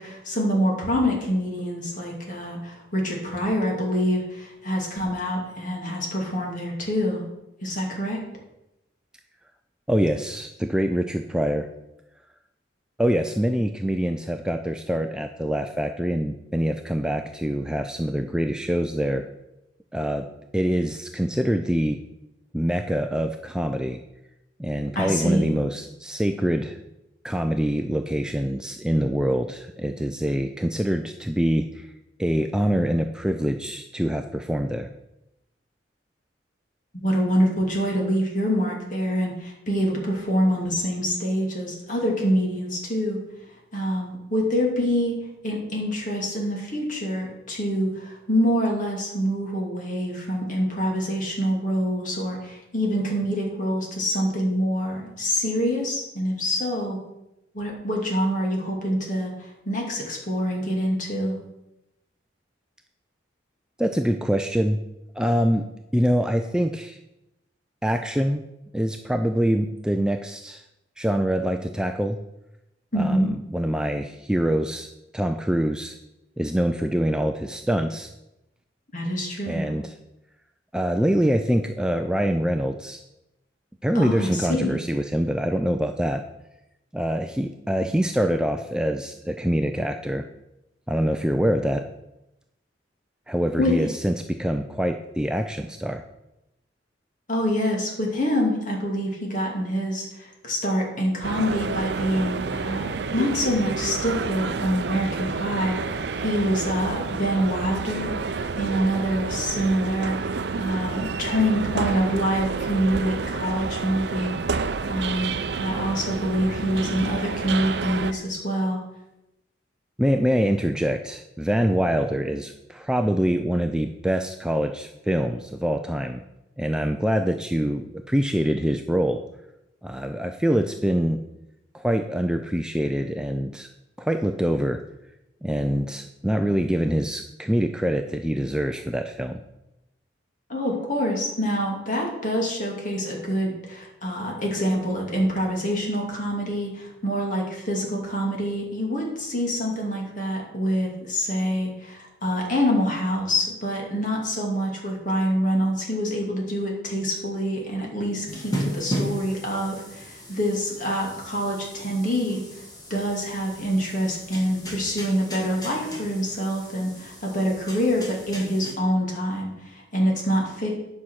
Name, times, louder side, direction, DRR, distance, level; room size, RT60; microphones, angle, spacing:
voice 1, 0.0-7.2 7.6-8.2 24.9-25.5 36.9-43.2 43.7-45.2 45.4-57.0 57.5-61.4 72.9-73.3 78.9-79.7 83.9-84.8 93.6-93.9 97.3-118.8 140.5-162.4 162.9-170.7, equal, 45° left, 0 dB, 2.6 m, -26 dB
voice 2, 9.9-11.7 13.0-19.3 19.9-20.3 20.5-22.0 22.5-24.0 24.6-26.8 27.2-31.9 32.2-34.9 63.8-64.8 65.2-65.7 65.9-67.0 67.8-68.4 68.7-70.6 71.0-72.2 73.0-74.9 75.1-76.0 76.4-78.1 79.5-79.9 80.7-83.0 83.8-86.2 86.9-90.3 90.9-91.8 93.3-96.0 110.9-111.0 120.0-126.2 126.6-129.2 129.8-131.2 131.7-133.7 134.0-134.8 135.4-139.4, equal, 5° right, 6 dB, 0.4 m, -25 dB
sound 1, 101.2-118.1, right 4 dB, 60° right, 0.5 m, -29 dB
sound 2, 158.3-168.7, equal, 20° left, 1.7 m, -36 dB
10.0 x 5.8 x 6.3 m, 0.90 s
head